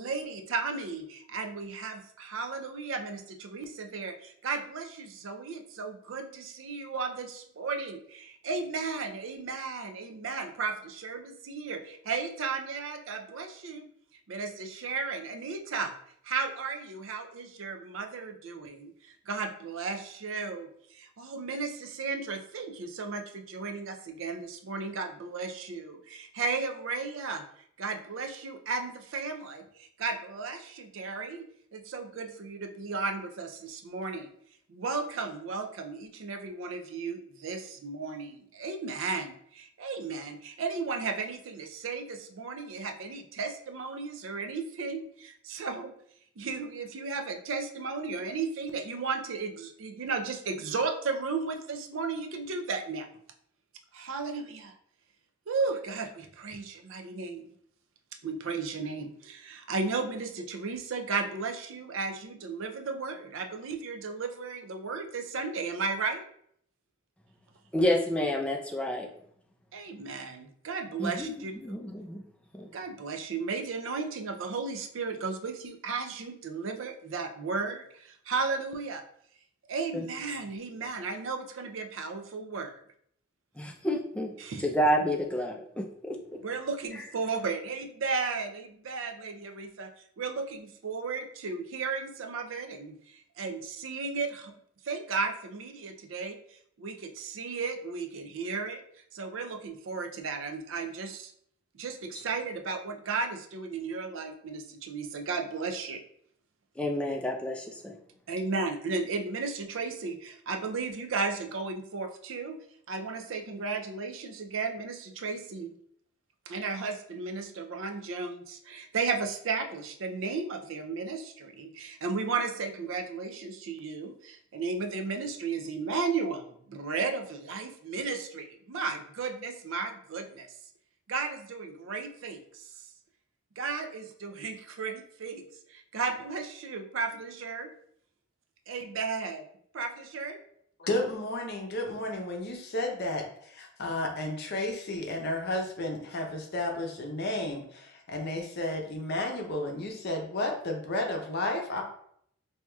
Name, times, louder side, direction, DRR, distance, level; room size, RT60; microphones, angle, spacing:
voice 1, 0.0-13.9 14.3-15.9 16.2-27.5 27.8-34.3 34.7-45.9 46.4-53.1 53.9-54.8 55.5-57.5 58.2-66.3 69.7-71.5 72.7-79.0 79.7-82.7 84.4-84.6 86.4-89.9 90.2-94.5 94.8-98.8 99.1-101.3 101.7-106.0 108.3-115.7 116.5-130.5 131.1-132.9 133.6-135.4 135.7-137.7 138.7-139.4 139.7-140.4, right 4 dB, 70° right, 5 dB, 0.4 m, -34 dB
voice 2, 67.7-69.1 71.0-72.2 72.5-72.7 79.9-80.1 83.6-84.3 84.6-86.4 106.8-108.0, equal, 5° left, 0 dB, 0.4 m, -29 dB
voice 3, 140.8-151.8, left 1 dB, 55° left, 2 dB, 0.7 m, -32 dB
4.6 x 2.8 x 2.3 m, 0.66 s
head